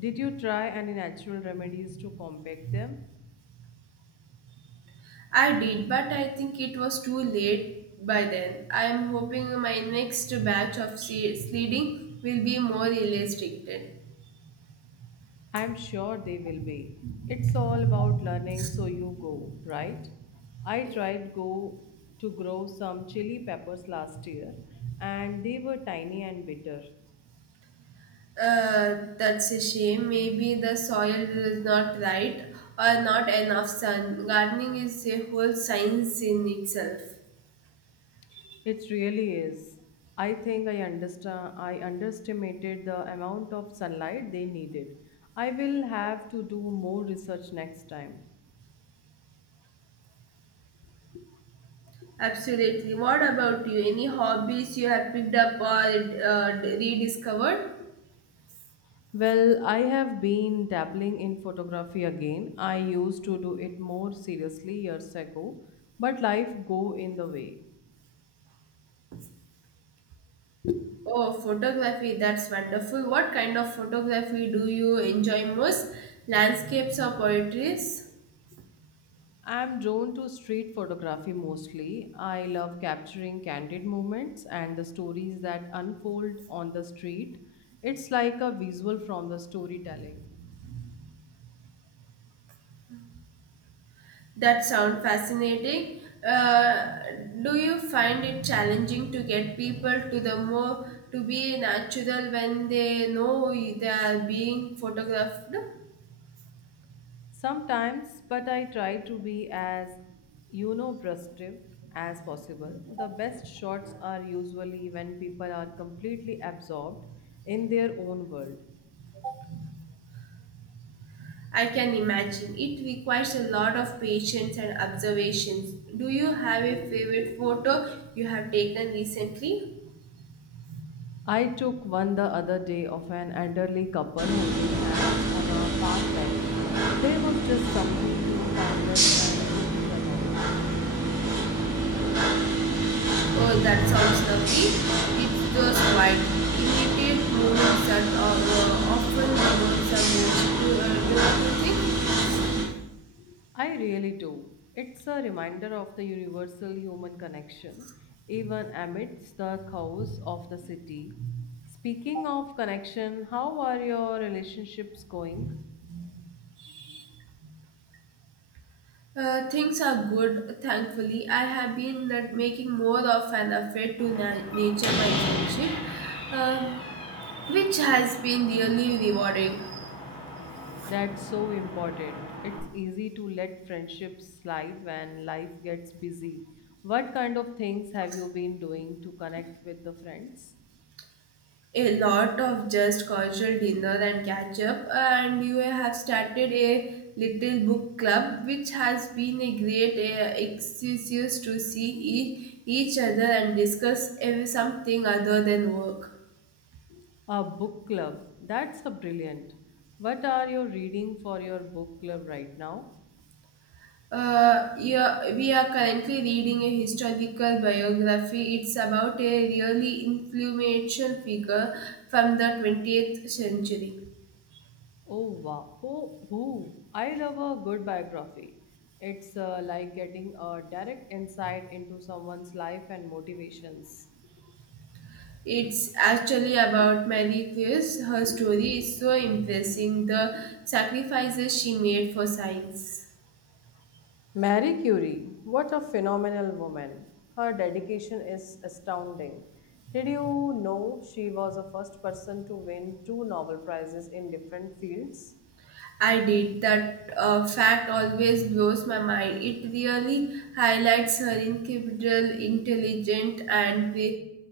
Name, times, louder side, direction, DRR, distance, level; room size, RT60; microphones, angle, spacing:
voice 1, 0.0-3.0 15.5-16.9 17.3-20.0 20.6-21.7 22.2-24.5 25.0-26.9 38.7-39.6 40.2-44.9 45.4-48.2 51.1-51.2 59.1-65.5 66.0-67.5 70.6-70.8 79.4-87.3 87.8-90.2 107.4-108.0 108.3-109.9 110.5-111.6 111.9-117.0 117.5-118.6 126.6-127.7 131.3-136.6 137.0-140.9 153.2-154.5 154.7-157.9 158.3-159.1 159.4-161.1 161.8-165.6 180.9-186.4 186.8-190.3 206.9-207.0 207.3-209.4 210.0-212.8 225.1-228.5 229.0-233.8 238.2-238.8 239.6-239.8 244.3-247.1 247.4-249.4 249.9-255.2, left 10 dB, 85° left, 12 dB, 0.6 m, -32 dB
voice 2, 5.3-7.6 8.0-11.9 12.2-13.8 17.0-18.2 18.5-18.9 19.8-19.9 20.9-21.0 24.8-25.0 28.4-37.0 52.2-57.6 71.1-78.0 90.7-90.8 92.9-93.0 94.4-95.9 96.2-105.6 113.8-113.9 119.2-119.7 121.2-129.6 130.7-130.9 131.2-131.3 143.2-144.7 145.1-146.2 146.5-151.8 152.2-152.5 160.0-160.1 161.2-161.4 162.1-162.2 165.3-165.6 165.9-166.1 166.7-167.0 169.2-170.3 170.6-176.8 177.2-179.9 180.8-180.9 191.7-196.8 197.2-200.5 200.8-205.9 214.1-223.9 235.5-242.7 255.7-256.8 257.1-264.1, right 7 dB, 75° right, 8 dB, 0.8 m, -26 dB
sound 1, 134.2-152.6, right 2 dB, 35° right, 1.9 m, -25 dB
Slam, 174.0-182.6, left 2 dB, 15° left, 1.4 m, -35 dB
6.9 x 3.7 x 4.4 m, 0.83 s
wide cardioid pair, 150°, 40 cm